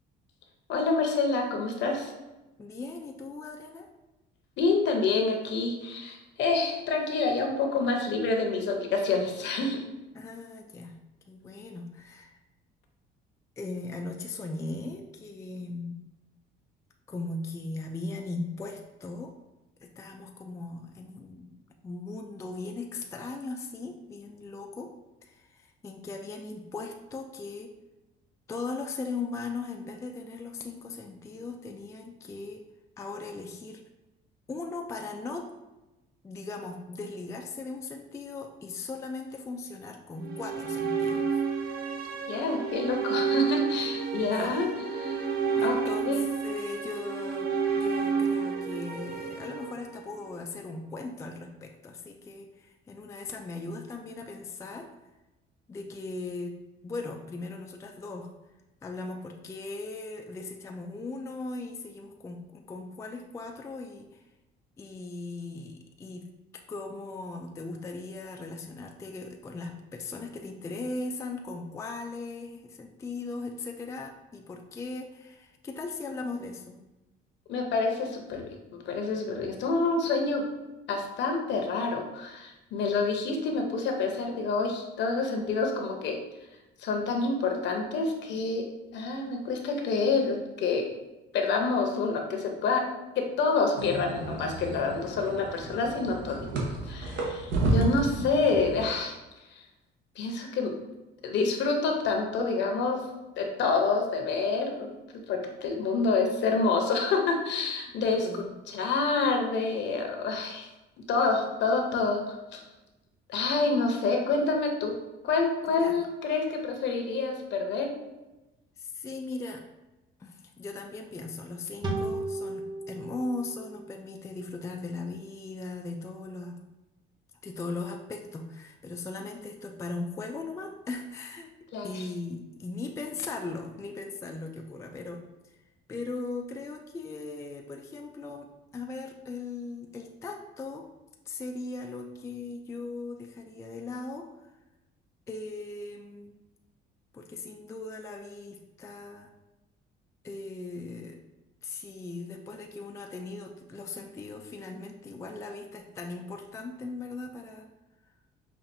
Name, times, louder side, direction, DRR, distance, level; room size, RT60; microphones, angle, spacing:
voice 1, 0.7-2.1 4.6-9.8 42.3-45.2 45.6-45.8 46.1-46.2 77.5-78.5 78.9-80.4 80.9-86.2 86.8-88.6 88.9-90.8 91.3-92.8 93.4-96.5 96.8-99.1 100.2-100.7 101.2-103.0 103.4-105.0 105.3-110.7 111.1-112.6 113.3-114.9 115.2-117.9 131.7-132.0, left 4 dB, 65° left, 2 dB, 0.8 m, -27 dB
voice 2, 2.6-3.9 10.1-11.0 11.3-12.4 13.6-16.0 17.1-19.3 19.8-21.5 21.8-24.9 25.2-27.7 28.5-32.6 33.0-33.8 34.5-35.5 36.2-41.4 43.8-43.9 44.5-44.7 45.6-54.9 55.7-56.5 56.8-58.3 58.8-64.2 64.8-66.3 66.7-76.8 97.5-97.8 108.1-108.5 115.8-116.0 118.8-119.6 120.2-126.6 127.4-131.5 131.8-135.5 135.9-138.5 138.7-140.9 141.3-144.3 145.3-146.3 147.1-149.3 150.2-151.2 151.6-157.7, left 3 dB, 15° left, 2 dB, 0.3 m, -38 dB
sound 1, 40.2-50.4, right 6 dB, 50° right, 0.6 m, -30 dB
sound 2, 93.8-98.9, right 2 dB, 80° right, 0.9 m, -31 dB
sound 3, 121.8-125.2, right 2 dB, 20° right, 0.9 m, -36 dB
5.5 x 2.5 x 2.6 m, 1.0 s
cardioid pair, 110°, 19 cm